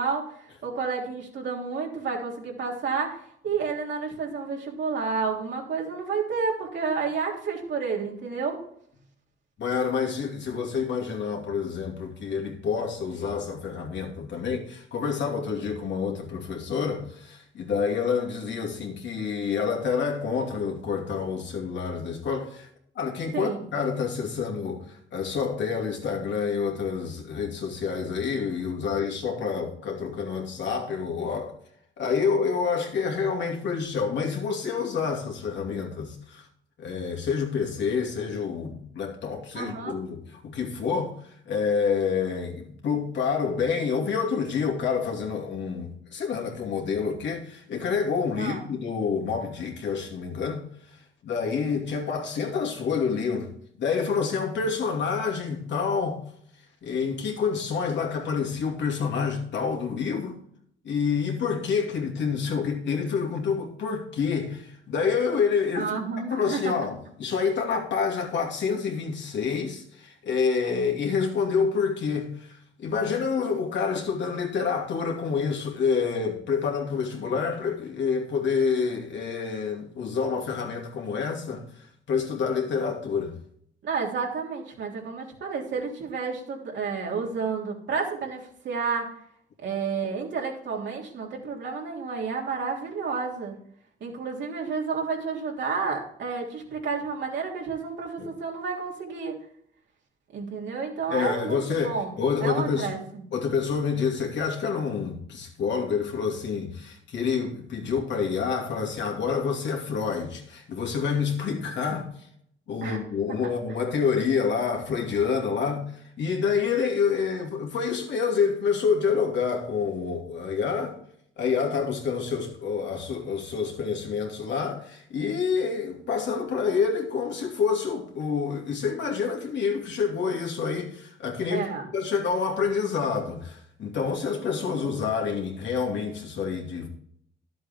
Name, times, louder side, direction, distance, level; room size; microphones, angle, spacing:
voice 1, 0.0-8.6 23.3-23.6 39.5-40.0 48.4-48.6 65.7-66.9 83.8-89.1 89.6-93.6 94.0-99.3 100.3-103.3 112.8-113.0 131.5-131.8 134.8-134.9, right 5 dB, 65° right, 3.2 m, -30 dB
voice 2, 9.6-22.7 22.9-31.5 32.0-36.5 36.8-50.6 51.2-53.5 53.8-56.2 56.8-60.4 60.8-65.9 66.3-81.6 82.1-83.3 98.2-98.3 101.1-102.9 103.3-112.1 112.7-121.0 121.4-131.7 131.9-136.9, left 6 dB, 65° left, 2.7 m, -28 dB
11.5 x 7.8 x 3.6 m
cardioid pair, 90°, 20 cm